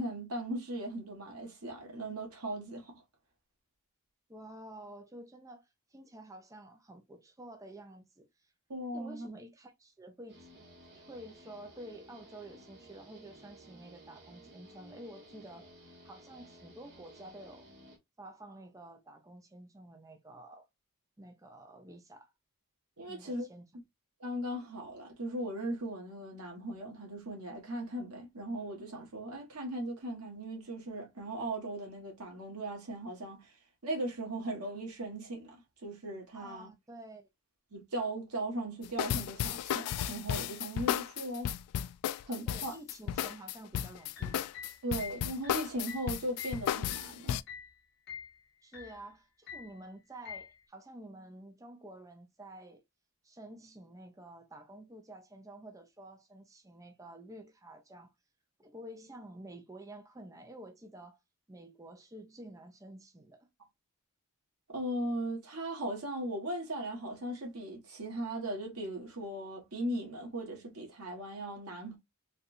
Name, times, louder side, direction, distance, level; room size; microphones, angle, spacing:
voice 1, 0.0-2.9 8.7-9.3 23.0-23.4 24.2-33.5 33.8-35.6 35.8-36.7 37.7-41.5 42.3-42.7 44.8-47.4 64.7-72.0, right 1 dB, 85° right, 1.6 m, -38 dB
voice 2, 4.3-8.5 8.9-10.5 10.9-17.7 18.2-20.7 21.2-22.3 23.1-23.7 36.3-37.3 42.5-44.4 48.6-52.8 53.2-58.1 58.6-61.2 61.5-63.5, right 1 dB, 15° right, 0.6 m, -50 dB
Guitar, 10.3-18.0, right 1 dB, 50° right, 1.3 m, -56 dB
sound 1, 38.8-47.4, left 10 dB, 85° left, 0.3 m, -34 dB
sound 2, 44.0-47.7 48.1-48.4 48.7-49.1 49.5-49.8 50.2-50.5, left 7 dB, 50° left, 1.1 m, -47 dB
4.1 x 2.5 x 2.6 m
head